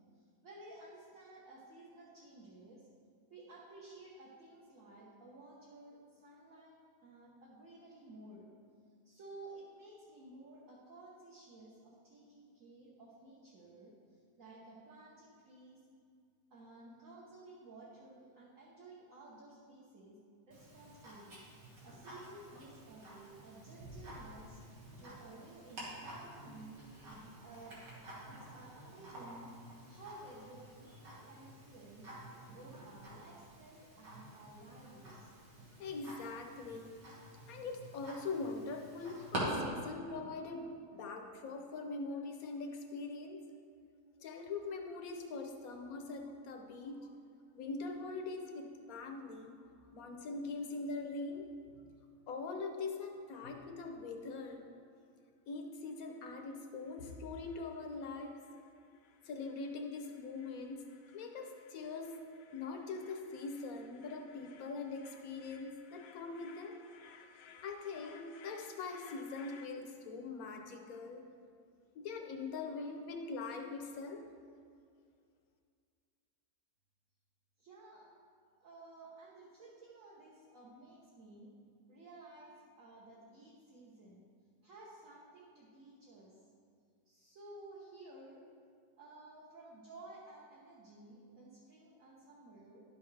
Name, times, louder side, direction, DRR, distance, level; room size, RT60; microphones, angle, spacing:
voice 1, 0.1-2.9 3.3-8.5 9.0-15.8 16.5-20.2 20.5-21.4 21.8-24.6 25.0-26.8 27.1-27.8 28.3-29.5 29.9-32.1 32.5-35.3 77.6-78.1 78.6-81.5 81.9-84.2 84.6-86.5 87.1-88.4 89.0-92.8, right 2 dB, 55° right, -5 dB, 1.4 m, -54 dB
Tick-tock, 20.5-39.4, right 1 dB, 85° right, 2.6 m, -50 dB
voice 2, 35.8-36.9 37.5-43.4 44.2-47.1 47.5-49.6 49.9-51.8 52.3-54.6 55.5-58.4 59.2-62.2 62.5-71.3 71.9-74.3, left 3 dB, 65° left, 4 dB, 1.1 m, -43 dB
sound 1, 55.9-69.7, left 7 dB, 80° left, 1.2 m, -61 dB
11.0 x 7.0 x 3.3 m, 2.2 s
omnidirectional pair, 1.8 m